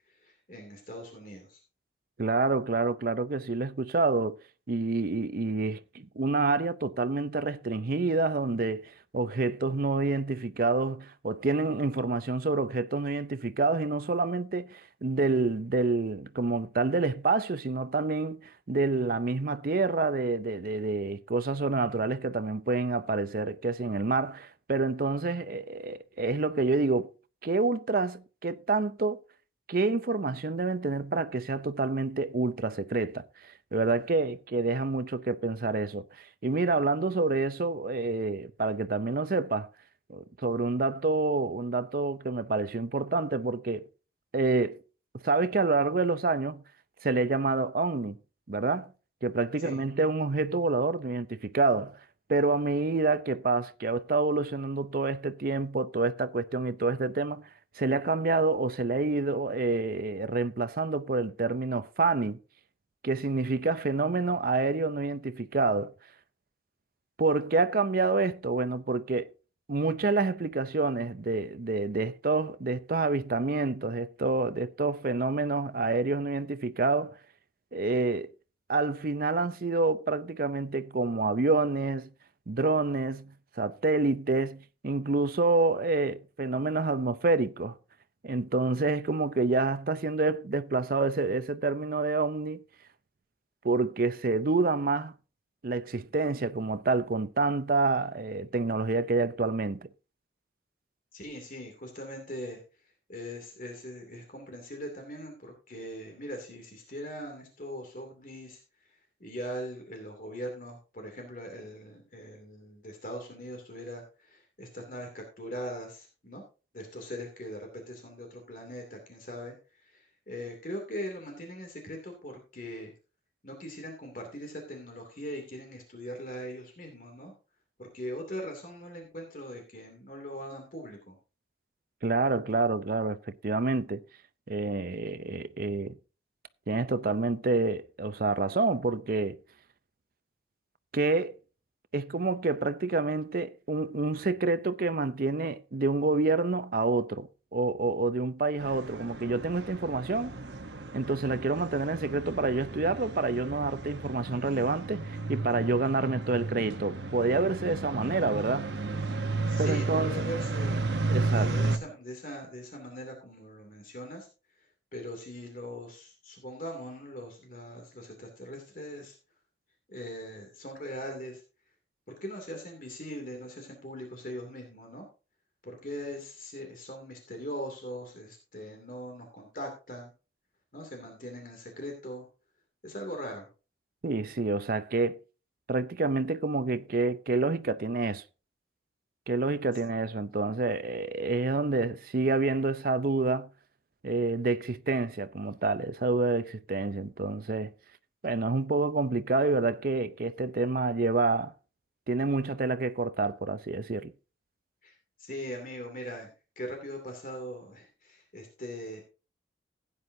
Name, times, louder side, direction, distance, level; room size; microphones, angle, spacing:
voice 1, 0.5-1.6 49.6-49.8 101.1-102.6 103.1-108.6 109.2-116.4 116.7-119.5 120.3-122.9 123.4-127.3 127.8-131.1 159.5-160.8 161.3-164.3 164.9-169.1 169.9-171.4 172.2-175.1 175.6-180.1 180.7-182.2 182.8-183.5 204.8-204.9 205.2-206.3 206.6-209.0, equal, 45° left, 2.6 m, -40 dB
voice 2, 2.2-4.4 4.7-27.1 27.4-29.2 29.7-39.7 40.1-43.9 44.3-44.8 45.2-46.6 47.0-48.2 48.5-48.9 49.2-52.0 52.3-57.5 57.8-62.4 63.0-65.9 67.2-69.3 69.7-77.2 77.7-78.3 78.7-82.1 82.5-87.8 88.2-92.6 93.6-95.1 95.6-99.9 132.0-133.2 133.4-134.0 134.5-136.0 136.7-139.4 140.9-141.4 141.9-150.3 150.9-155.0 155.3-158.7 159.6-160.2 161.1-161.5 184.0-185.2 185.7-188.2 189.3-193.5 194.0-197.7 198.2-201.5 202.1-204.1, right 3 dB, 50° right, 0.6 m, -28 dB
sound 1, 148.6-161.8, right 3 dB, 70° right, 1.1 m, -33 dB
16.0 x 9.7 x 2.7 m
head